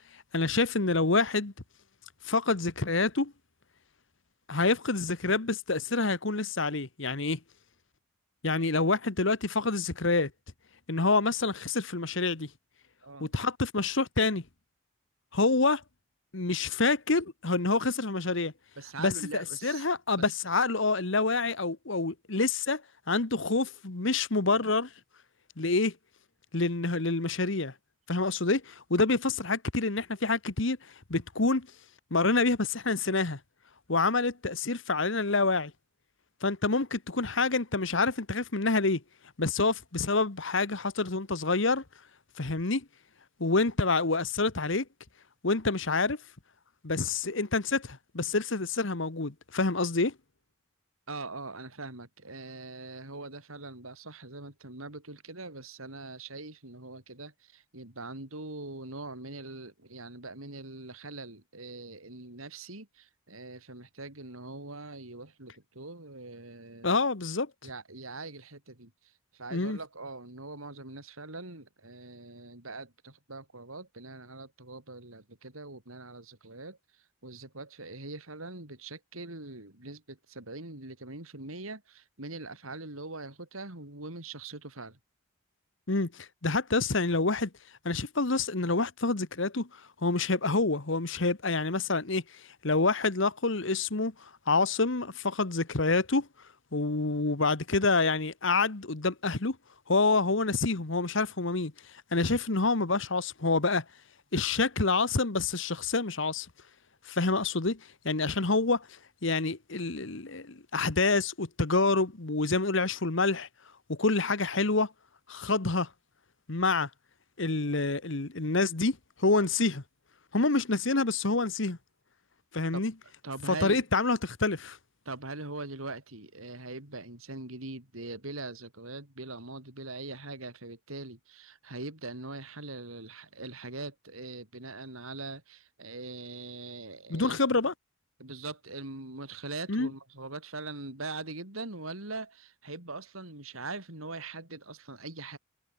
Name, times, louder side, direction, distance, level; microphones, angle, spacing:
voice 1, 0.3-1.5 2.2-3.3 4.5-7.4 8.4-10.3 10.9-12.5 13.2-14.4 15.3-15.8 16.3-18.5 19.0-22.8 23.1-24.9 25.6-25.9 26.5-27.7 28.1-30.8 31.1-31.7 32.1-33.4 33.9-35.7 36.4-39.0 39.4-41.8 42.4-42.8 43.4-44.8 45.4-46.2 46.8-50.1 66.8-67.5 69.5-69.8 85.9-87.5 87.8-89.7 90.0-92.2 92.6-94.1 94.5-96.3 96.7-99.6 99.9-101.7 102.1-103.8 104.3-106.5 107.1-107.8 108.0-108.9 109.2-113.5 113.9-114.9 115.3-115.9 116.5-116.9 117.4-119.8 120.3-121.8 122.5-122.9 123.5-124.8 137.1-137.7 139.7-139.9, left 3 dB, 65° left, 1.3 m, -27 dB
voice 2, 18.8-19.9 20.2-20.3 51.1-67.0 67.6-76.8 77.2-85.0 123.2-123.8 125.1-137.4 138.2-145.4, right 3 dB, 90° right, 5.3 m, -42 dB
head